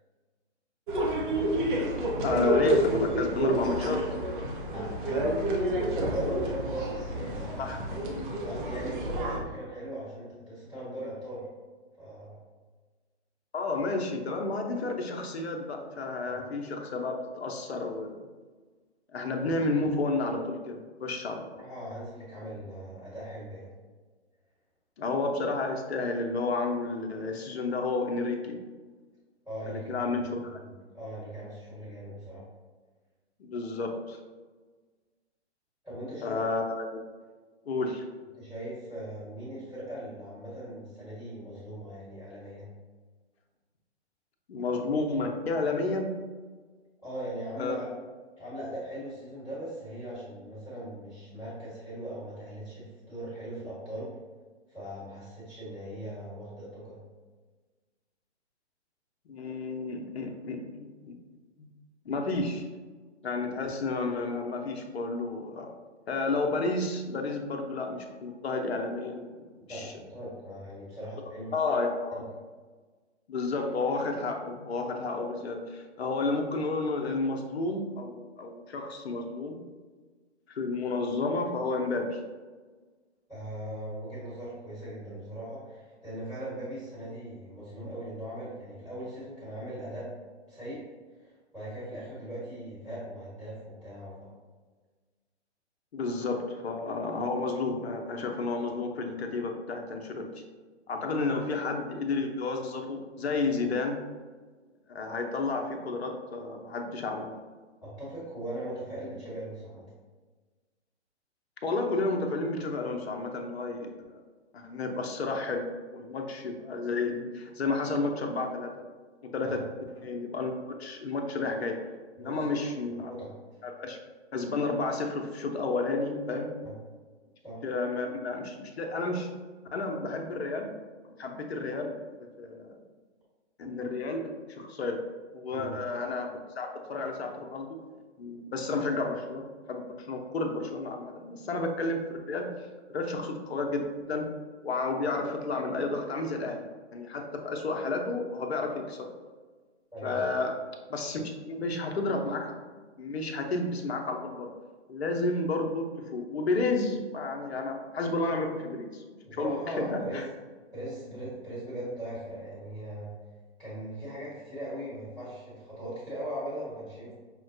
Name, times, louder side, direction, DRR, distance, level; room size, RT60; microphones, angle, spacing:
sound 1, 0.9-9.4, right 1 dB, 45° right, 0.7 m, -29 dB
voice 1, 2.2-4.1 7.6-7.8 13.5-18.3 19.1-21.5 25.0-28.6 29.6-30.6 33.4-34.2 36.2-37.0 37.7-38.1 44.5-46.1 47.6-47.7 59.3-61.1 61.6-61.7 62.0-62.7 63.2-65.7 66.1-69.9 71.5-72.1 73.3-79.6 80.5-82.2 95.9-100.3 100.9-104.0 104.9-107.4 111.6-114.2 114.5-115.6 115.9-118.7 119.2-119.6 120.0-121.8 122.2-123.1 123.6-124.0 124.3-126.5 127.6-129.3 129.7-130.8 131.0-132.0 132.4-132.8 133.6-135.0 135.3-137.8 138.2-142.5 142.9-144.2 144.6-146.7 146.9-149.1 150.0-150.5 150.9-152.5 153.0-154.5 154.9-159.0 159.3-160.3, left 3 dB, 65° left, 3 dB, 0.7 m, -31 dB
voice 2, 4.7-5.2 5.6-7.8 8.4-11.5 12.0-12.4 16.3-16.4 21.6-23.7 29.4-30.3 30.6-32.5 35.8-36.4 38.3-42.7 47.0-47.8 48.4-54.2 54.7-57.0 69.5-71.7 72.1-72.2 83.3-90.1 90.5-90.8 91.2-94.4 107.8-109.9 119.4-119.6 122.2-122.6 123.0-123.6 126.6-126.7 127.4-127.6 135.5-135.8 149.9-150.2 159.2-160.2 160.7-163.1 163.6-167.1, right 1 dB, ahead, -11 dB, 1.2 m, -39 dB
5.7 x 2.2 x 2.6 m, 1.4 s
figure-of-eight pair, 130°, 35 cm